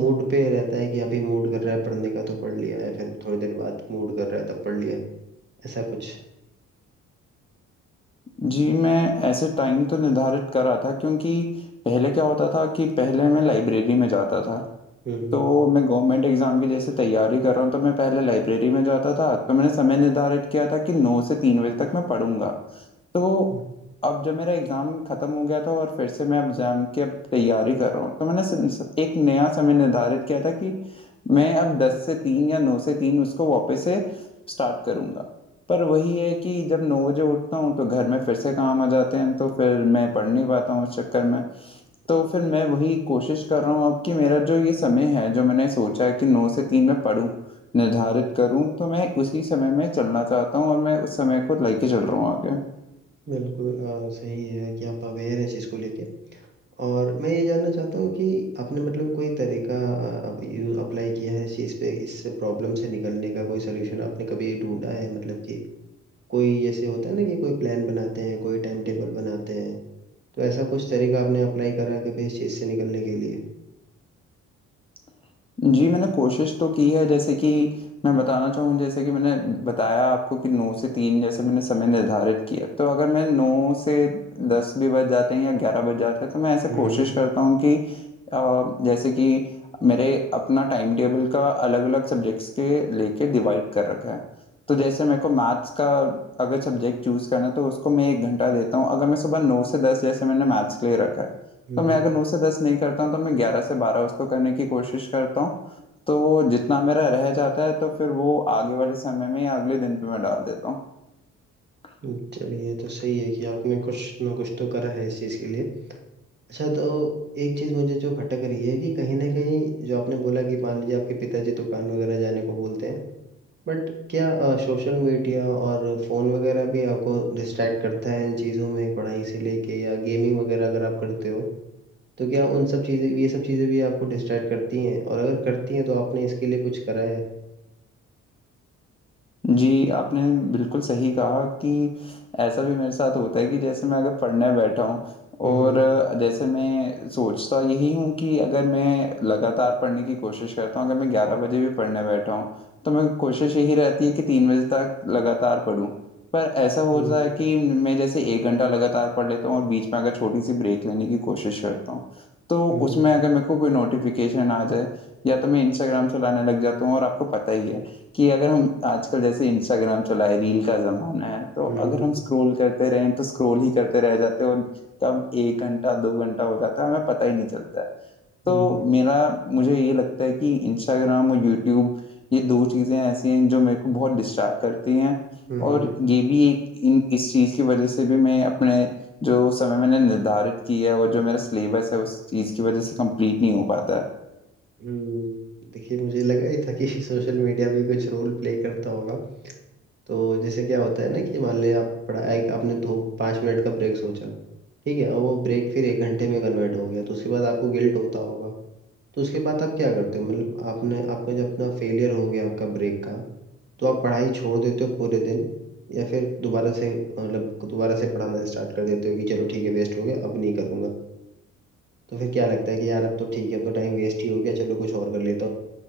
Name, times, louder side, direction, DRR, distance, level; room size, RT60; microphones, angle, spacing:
voice 1, 0.0-5.0 5.6-6.2 15.0-15.4 53.3-56.1 56.8-65.6 66.3-69.8 70.4-73.4 86.7-87.1 101.7-102.0 112.0-115.7 116.5-117.1 117.4-123.0 123.7-123.8 124.1-131.4 132.2-136.6 136.9-137.2 145.4-145.8 156.9-157.2 162.7-163.0 165.9-166.0 171.7-172.1 178.4-178.8 185.5-185.9 194.8-195.4 195.9-199.2 200.1-204.3 204.9-208.5 209.2-213.2 213.8-215.5 215.9-220.9 222.1-225.5, right 3 dB, 35° right, 2 dB, 1.3 m, -25 dB
voice 2, 8.4-11.4 11.9-14.6 15.3-22.5 23.1-23.5 24.0-34.2 34.6-35.2 35.7-41.8 42.1-47.3 47.7-52.6 75.6-77.7 78.0-88.0 88.3-89.4 89.8-94.2 94.7-101.3 101.8-105.5 106.1-110.8 139.4-145.1 145.4-152.4 152.8-155.9 156.3-162.0 162.5-164.9 165.2-167.8 168.1-174.6 175.0-177.8 178.5-181.9 182.3-185.1 185.6-188.9 189.2-194.0, left 3 dB, 20° left, 3 dB, 0.5 m, -22 dB
5.2 x 4.1 x 4.4 m, 0.89 s
cardioid pair, 90°, 30 cm